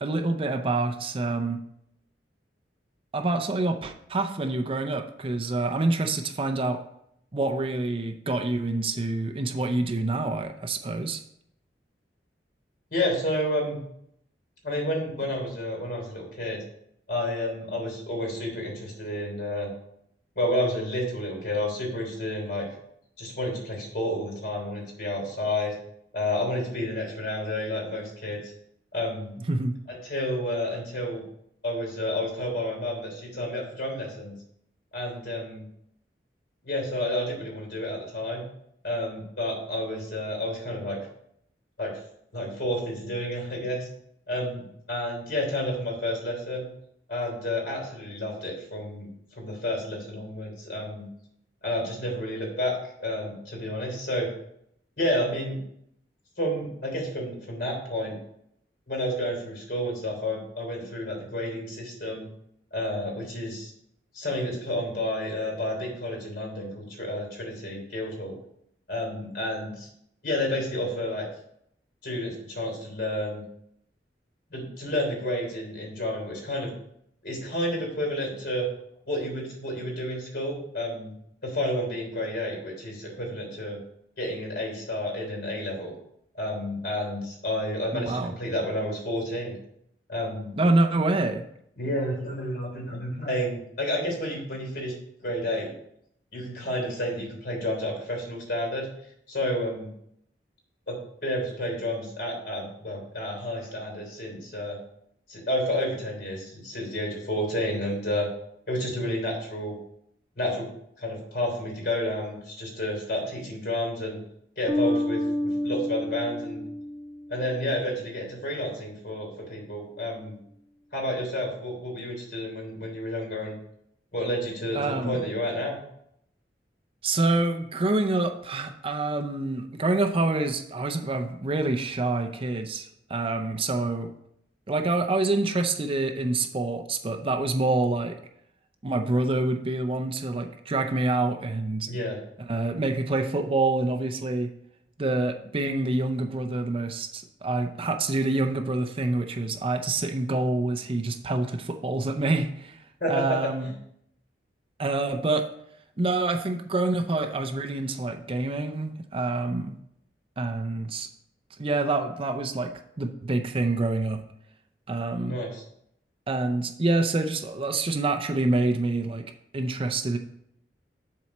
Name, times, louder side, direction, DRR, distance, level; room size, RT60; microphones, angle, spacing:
voice 1, 0.0-1.6 3.1-6.8 7.3-11.2 29.5-29.7 87.9-88.3 90.6-91.4 124.7-125.2 127.0-134.1 134.7-138.2 138.8-141.9 142.4-144.5 145.0-153.7 154.8-155.5 156.0-159.8 160.4-161.1 161.6-164.2 164.9-165.4 166.3-169.2 169.5-170.2, right 2 dB, 30° right, 5 dB, 0.5 m, -27 dB
voice 2, 12.9-13.8 14.6-16.6 17.1-19.7 20.4-22.7 23.2-25.7 26.1-28.5 28.9-29.3 29.9-31.2 31.6-34.3 34.9-35.6 36.6-38.4 38.8-41.0 41.8-42.0 42.3-43.9 44.3-46.7 47.1-49.1 49.4-51.1 51.6-52.7 53.0-54.3 55.0-55.6 56.4-58.2 58.9-62.3 62.7-63.7 64.1-68.4 68.9-69.9 70.2-71.3 72.0-73.4 74.5-76.7 77.2-78.7 79.1-81.1 81.4-83.8 84.2-85.9 86.3-89.6 90.1-90.5 91.8-95.0 95.2-95.7 96.3-98.9 99.3-99.9 100.9-101.0 101.2-104.8 105.3-108.3 108.7-109.8 110.4-110.7 111.0-114.2 114.6-116.6 117.3-120.4 120.9-123.5 124.1-125.8 141.9-142.2 153.0-153.7 165.3-165.6, left 1 dB, 60° left, -1 dB, 3.5 m, -30 dB
Bass guitar, 114.7-117.7, left 1 dB, 15° right, 1.0 m, -29 dB
7.4 x 4.2 x 6.0 m, 0.73 s
head